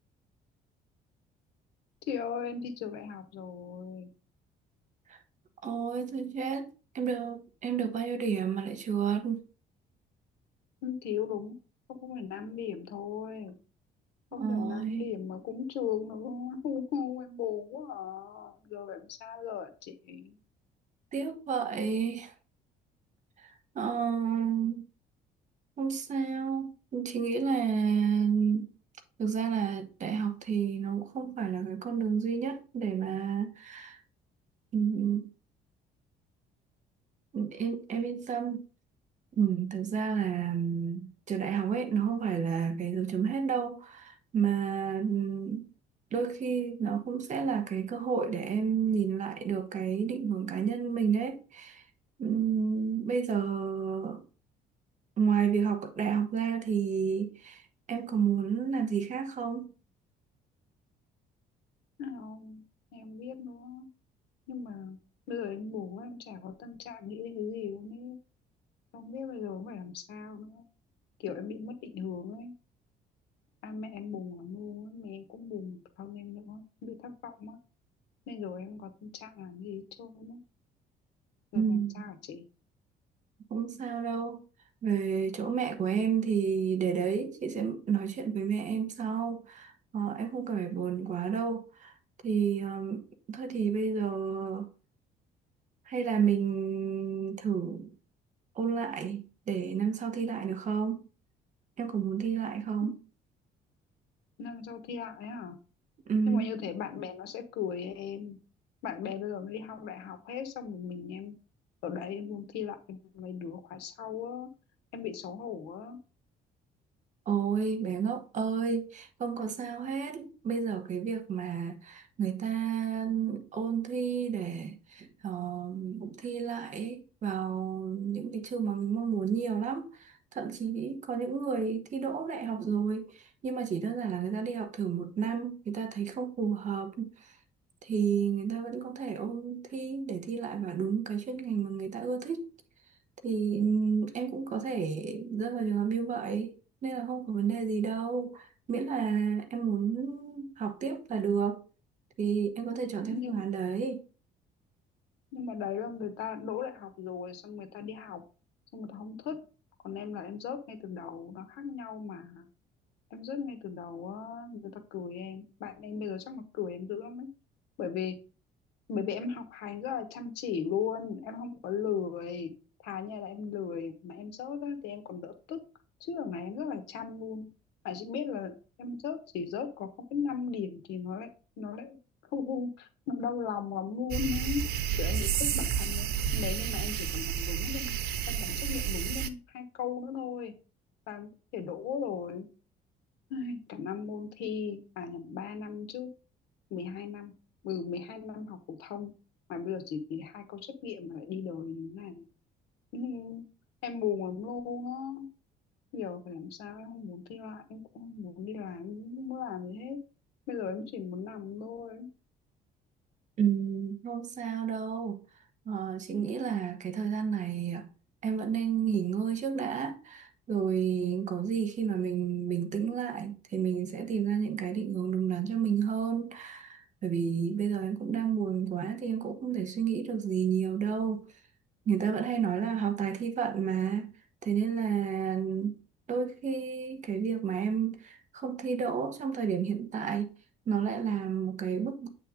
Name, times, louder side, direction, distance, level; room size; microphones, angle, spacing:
voice 1, 2.1-4.1 10.8-11.5 11.9-13.5 14.3-20.4 62.0-62.6 62.9-63.9 64.5-65.0 65.3-68.2 68.9-70.6 71.2-72.5 73.6-77.6 78.3-80.4 81.5-82.4 102.8-102.9 104.4-105.6 106.3-108.4 108.8-111.3 111.8-114.5 114.9-116.0 153.1-153.4 155.3-158.2 158.7-159.4 159.8-162.5 163.1-167.3 167.8-168.1 168.9-172.5 172.8-175.6 176.0-177.5 177.8-181.3 181.6-182.0 182.3-184.6 185.0-188.0 188.3-190.5 191.1-192.5 193.3-196.1 196.7-197.3 197.6-199.1 199.5-202.3 202.9-203.4 203.8-205.3 205.9-210.0 210.5-212.1, left 7 dB, 90° left, 1.2 m, -37 dB
voice 2, 5.6-6.7 6.9-9.5 14.3-15.1 21.1-22.3 23.4-24.8 25.8-28.7 29.2-34.0 34.7-35.3 37.3-38.6 39.4-45.7 46.1-51.8 52.2-54.2 55.2-57.6 57.9-59.7 81.5-82.1 83.5-84.4 84.8-91.9 92.2-94.7 95.9-97.9 98.6-101.0 101.8-103.0 106.1-106.5 117.3-137.3 137.8-142.5 143.2-146.6 146.8-151.6 152.2-154.0 213.4-215.2 215.7-217.9 218.2-231.3 231.9-234.1 234.4-235.8 236.1-240.3 240.7-242.1, right 7 dB, 45° right, 1.2 m, -31 dB
sound 1, 184.1-189.3, right 8 dB, 70° right, 0.7 m, -31 dB
8.6 x 3.4 x 5.0 m
cardioid pair, 110°, 17 cm